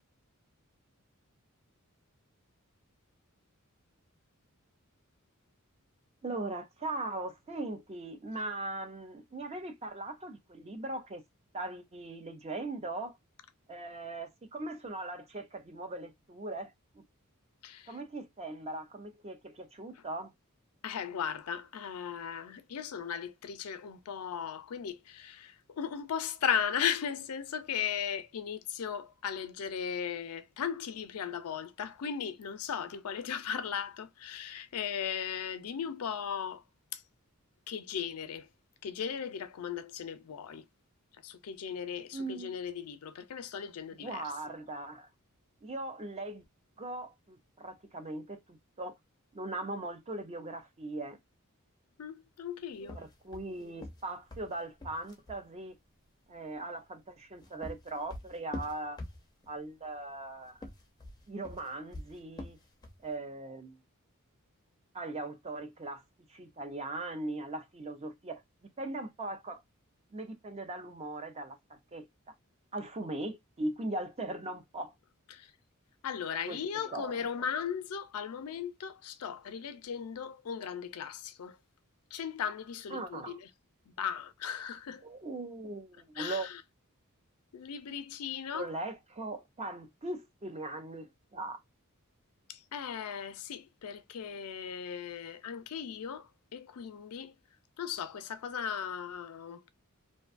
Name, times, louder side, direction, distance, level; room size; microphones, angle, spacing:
voice 1, 6.2-11.2 11.5-13.2 13.7-17.0 17.9-20.3 42.1-42.5 43.9-45.1 45.6-46.4 46.8-49.0 49.3-51.2 52.9-55.8 56.3-59.0 59.5-60.6 61.3-62.6 63.0-63.8 64.9-66.0 66.3-68.4 68.8-69.6 70.1-72.3 72.7-74.9 76.5-76.6 76.9-77.3 82.9-83.4 85.0-86.5 88.5-91.6, right 2 dB, 30° right, 0.6 m, -39 dB
voice 2, 17.6-18.0 19.9-20.0 20.8-36.6 36.9-37.0 37.7-38.5 38.8-40.6 41.2-44.2 52.0-53.0 75.3-75.5 76.0-81.6 82.1-83.5 83.9-85.0 86.1-86.6 87.5-88.7 92.5-97.4 97.8-99.7, left 7 dB, 80° left, 0.4 m, -37 dB
sound 1, 52.8-55.4 57.1-59.6 60.5-63.1, left 1 dB, 20° left, 0.5 m, -45 dB
2.6 x 2.2 x 2.4 m
head